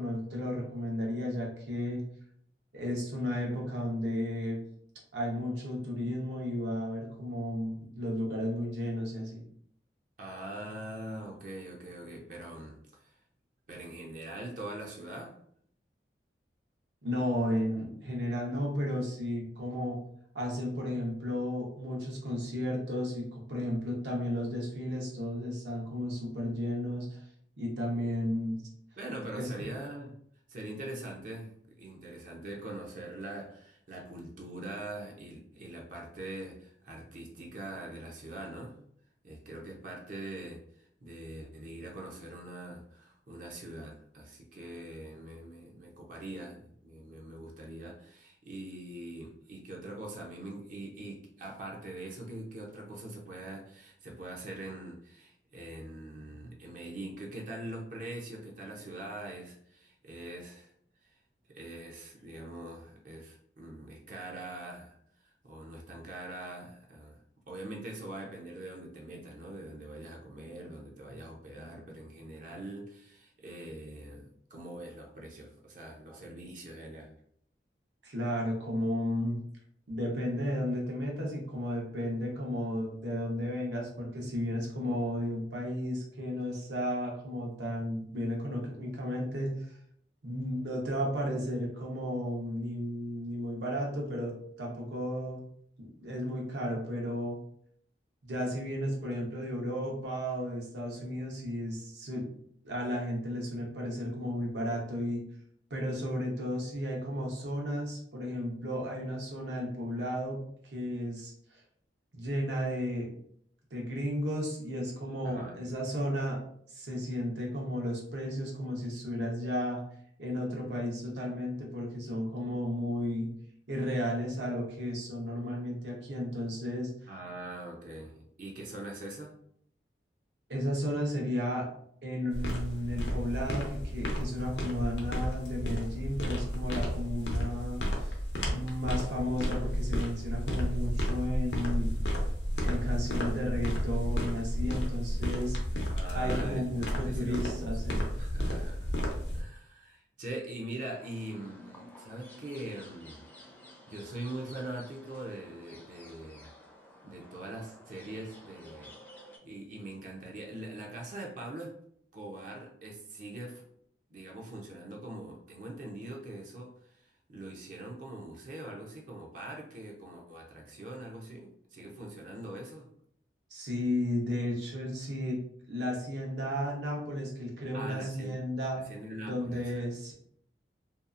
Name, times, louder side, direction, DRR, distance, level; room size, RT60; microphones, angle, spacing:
voice 1, 0.0-2.0 2.7-4.6 5.1-9.4 17.0-20.0 20.3-27.2 27.6-28.6 29.3-29.7 78.0-79.4 79.9-89.5 90.2-95.4 95.8-97.4 98.2-102.2 102.6-105.2 105.7-111.3 112.1-113.1 113.7-116.4 116.7-119.8 120.2-123.3 123.7-126.9 130.5-131.7 132.0-138.1 138.5-141.9 142.6-145.6 146.1-148.0 173.5-175.4 175.7-178.8 179.2-180.1, equal, 80° right, -2 dB, 0.9 m, -33 dB
voice 2, 10.2-13.2 13.7-15.4 29.0-30.1 30.5-38.8 39.2-60.7 61.0-61.2 61.5-67.2 67.5-77.1 115.2-115.6 127.1-129.3 145.9-147.8 148.2-148.9 149.3-153.2 153.9-156.5 157.0-159.0 159.4-161.8 162.1-163.6 164.1-172.9 177.7-178.4 178.7-179.9, right 1 dB, 45° right, 0 dB, 0.5 m, -43 dB
sound 1, 132.3-149.4, equal, 80° left, 0.6 m, -32 dB
sound 2, 150.9-159.4, left 1 dB, 10° left, 0.4 m, -53 dB
2.7 x 2.3 x 2.4 m, 0.66 s
head